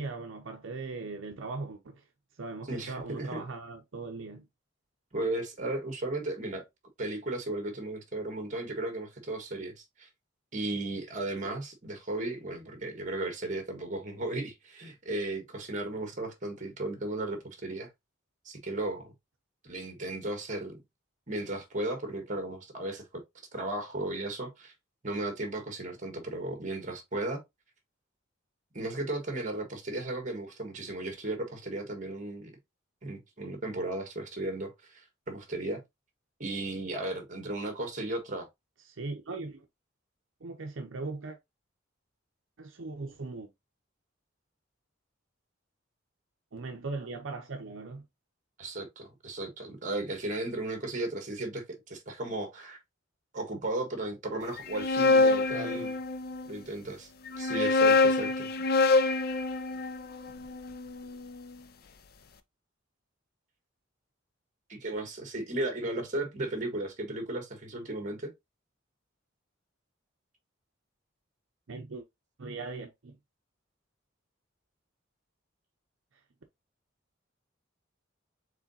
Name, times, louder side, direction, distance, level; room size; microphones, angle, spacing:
voice 1, 0.0-2.0 2.4-4.5 38.8-39.7 40.4-41.4 42.6-43.5 46.5-48.0 55.1-55.9 71.7-72.0 72.4-73.2, right 3 dB, 70° right, 0.7 m, -39 dB
voice 2, 2.7-3.4 5.1-6.6 7.0-10.1 10.5-17.9 18.4-19.1 19.6-20.8 21.3-23.2 23.5-24.7 25.0-27.4 28.7-32.5 33.0-35.8 36.4-38.5 48.6-52.8 53.3-55.9 56.4-57.1 57.4-58.5 64.7-68.3, right 2 dB, 40° right, 1.5 m, -35 dB
sound 1, 54.6-56.5 57.3-61.4, left 3 dB, 50° left, 0.5 m, -26 dB
4.8 x 3.9 x 2.7 m
head